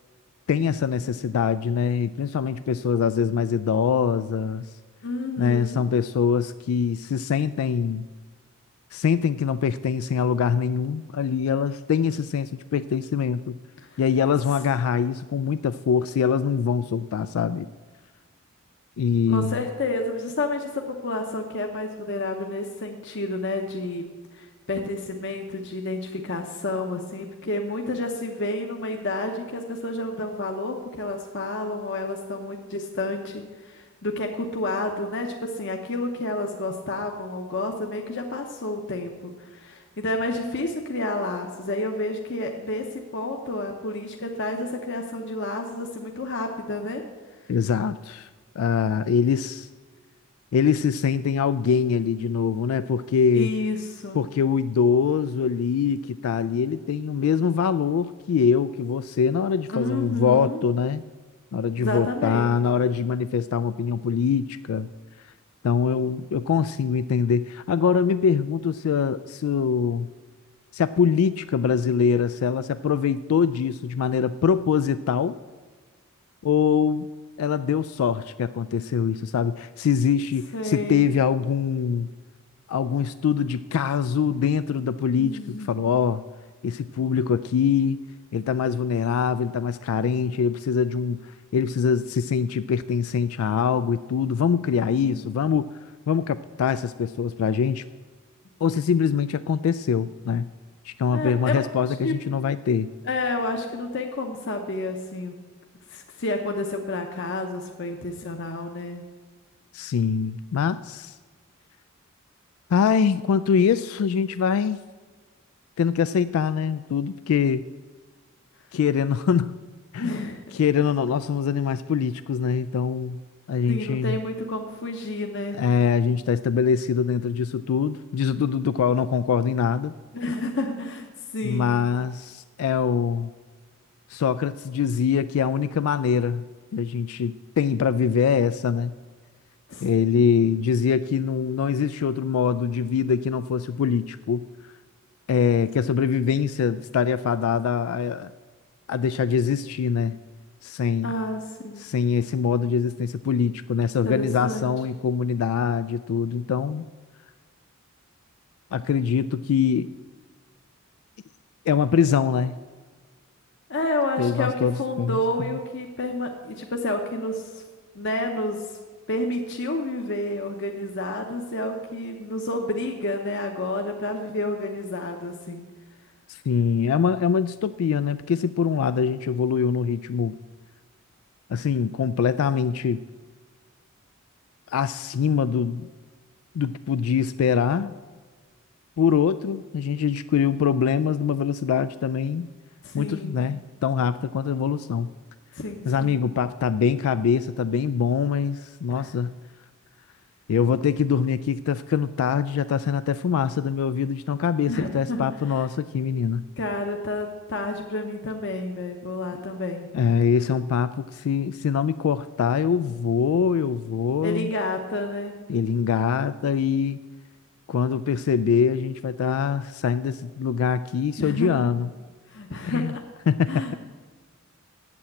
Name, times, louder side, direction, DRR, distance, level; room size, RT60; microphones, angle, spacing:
voice 1, 0.5-4.7 5.4-8.1 8.9-13.6 14.0-17.7 19.0-19.6 47.5-48.3 48.6-49.7 50.5-53.5 54.1-61.0 61.5-64.9 65.6-70.1 70.7-75.3 76.4-77.1 77.4-82.1 82.7-86.2 86.6-88.0 88.3-95.7 96.1-97.8 98.6-100.5 100.8-102.9 109.7-111.2 112.7-114.8 115.8-117.6 118.7-119.6 119.9-120.2 120.5-123.2 123.5-124.2 125.5-129.9 131.4-133.3 134.1-136.4 136.7-138.9 139.8-144.4 145.3-148.3 148.9-150.2 150.6-151.1 151.8-156.9 158.7-159.9 161.7-162.6 164.2-165.2 176.3-180.4 181.5-183.0 184.7-185.9 186.5-187.9 189.0-192.5 192.9-195.1 195.9-199.3 200.5-206.4 209.9-214.5 215.5-217.0 217.7-221.9 222.6-222.9 223.3-223.7, left 7 dB, 85° left, 13 dB, 0.3 m, -23 dB
voice 2, 5.0-5.8 13.9-14.0 19.3-24.0 24.3-47.0 47.4-47.5 53.3-54.2 59.7-60.6 61.8-62.6 80.5-81.1 85.2-85.8 94.9-95.4 101.1-101.5 101.9-102.1 103.1-105.3 105.9-109.0 120.0-120.4 123.7-125.6 130.1-131.1 131.3-131.8 139.7-139.9 151.0-151.8 154.0-154.7 163.7-167.6 167.9-168.6 169.1-175.7 192.8-193.4 195.5-196.3 198.9-199.1 204.7-205.7 206.6-209.9 214.2-215.3 221.2-221.5 222.3-222.9 223.5-223.7, left 2 dB, 60° left, 2 dB, 0.9 m, -30 dB
8.5 x 7.7 x 8.6 m, 1.4 s
head